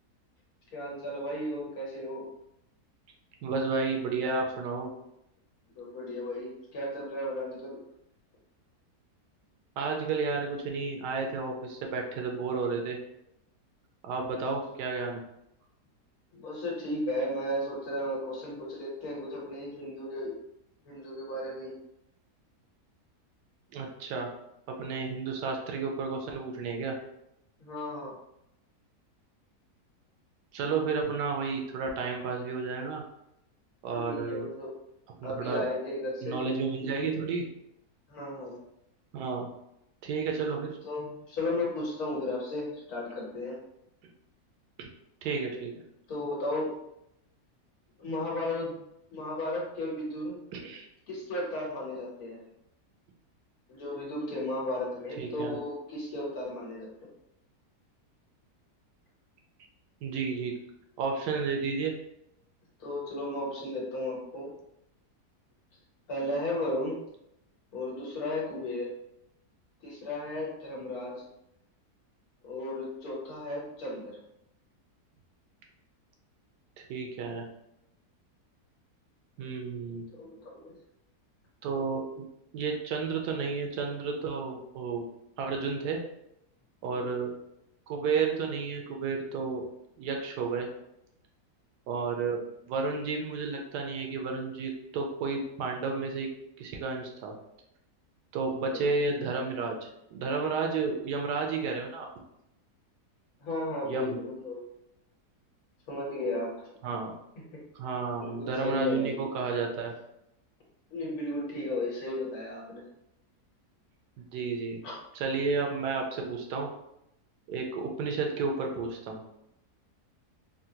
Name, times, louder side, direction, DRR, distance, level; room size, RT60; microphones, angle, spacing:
voice 1, 0.7-2.3 5.7-7.8 16.3-20.3 20.8-21.7 27.6-28.2 33.9-34.7 35.2-36.4 38.1-38.6 40.8-43.6 46.1-46.8 48.0-48.8 49.1-50.4 51.1-52.4 53.7-56.9 62.8-64.5 66.1-67.0 67.7-68.9 69.8-71.2 72.4-74.2 80.1-80.7 86.9-87.2 103.4-104.6 105.9-106.5 107.5-107.6 108.2-109.2 110.9-112.8 114.8-114.9, left 1 dB, 65° left, -4 dB, 1.5 m, -34 dB
voice 2, 3.4-4.9 9.8-13.0 14.0-15.2 23.7-24.3 24.7-26.9 30.5-33.0 33.8-34.5 35.2-35.7 36.2-37.5 39.1-39.5 40.0-40.8 44.8-44.9 45.2-45.7 50.5-50.9 55.2-55.6 60.0-60.5 61.0-61.9 76.8-77.4 79.4-80.0 81.6-82.3 82.5-85.0 85.4-86.0 86.8-87.3 87.9-89.6 90.0-90.7 91.9-96.3 96.6-97.3 98.3-102.1 103.8-104.2 106.8-107.1 107.7-109.9 114.3-114.8 115.1-116.7 117.5-119.2, right 4 dB, 85° right, 2 dB, 1.2 m, -32 dB
3.8 x 2.1 x 2.7 m, 0.83 s
omnidirectional pair, 1.7 m